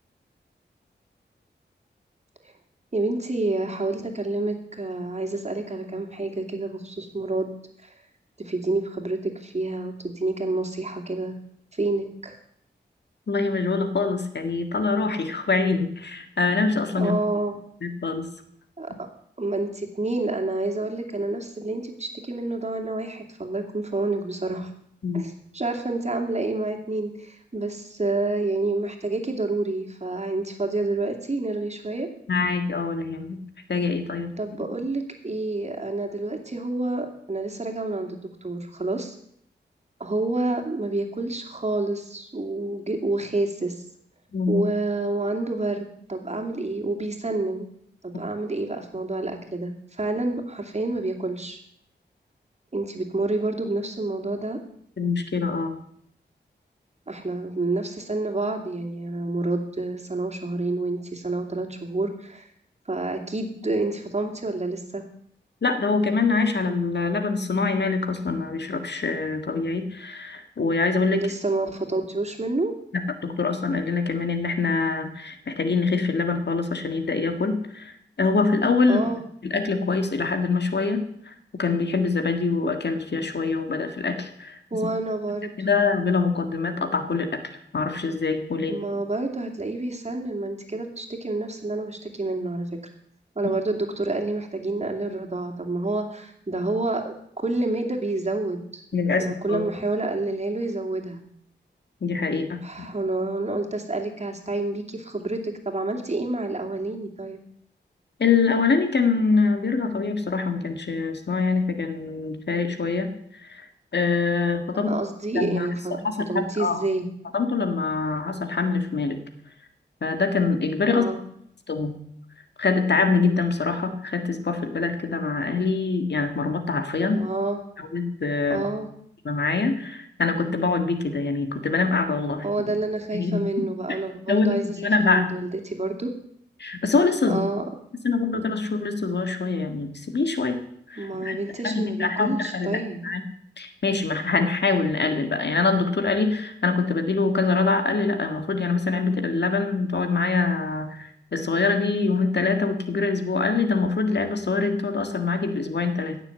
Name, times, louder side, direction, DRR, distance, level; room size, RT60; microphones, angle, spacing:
voice 1, 2.9-7.5 7.8-7.9 8.4-11.3 11.7-12.4 17.0-17.6 18.8-19.1 19.4-24.7 25.1-32.1 34.4-39.2 40.0-43.8 44.5-47.7 48.0-51.6 52.7-54.6 57.1-62.5 62.9-65.1 71.1-72.7 78.9-79.2 84.7-85.7 88.7-92.8 93.4-97.1 97.4-98.8 99.1-101.2 102.6-107.4 114.7-116.0 116.3-117.1 120.9-121.2 127.1-127.6 128.5-128.9 132.4-134.8 135.0-136.1 137.3-137.6 141.0-143.0, right 2 dB, 35° right, 3 dB, 2.6 m, -28 dB
voice 2, 13.3-17.1 17.8-18.3 25.0-25.3 32.3-33.4 33.7-34.3 44.3-44.6 55.0-55.8 65.6-71.2 72.9-79.1 79.4-84.6 85.6-88.8 98.9-99.7 102.0-102.9 108.2-113.1 113.4-113.7 113.9-115.0 115.3-116.8 117.3-119.2 120.0-121.1 121.7-121.9 122.6-127.2 127.8-128.6 129.2-132.7 133.1-133.6 134.3-135.4 136.6-137.4 138.0-140.6 140.9-141.4 141.6-143.2 143.6-156.2, left 4 dB, 65° left, 7 dB, 1.7 m, -24 dB
16.0 x 7.0 x 8.0 m, 0.68 s
cardioid pair, 60°, 19 cm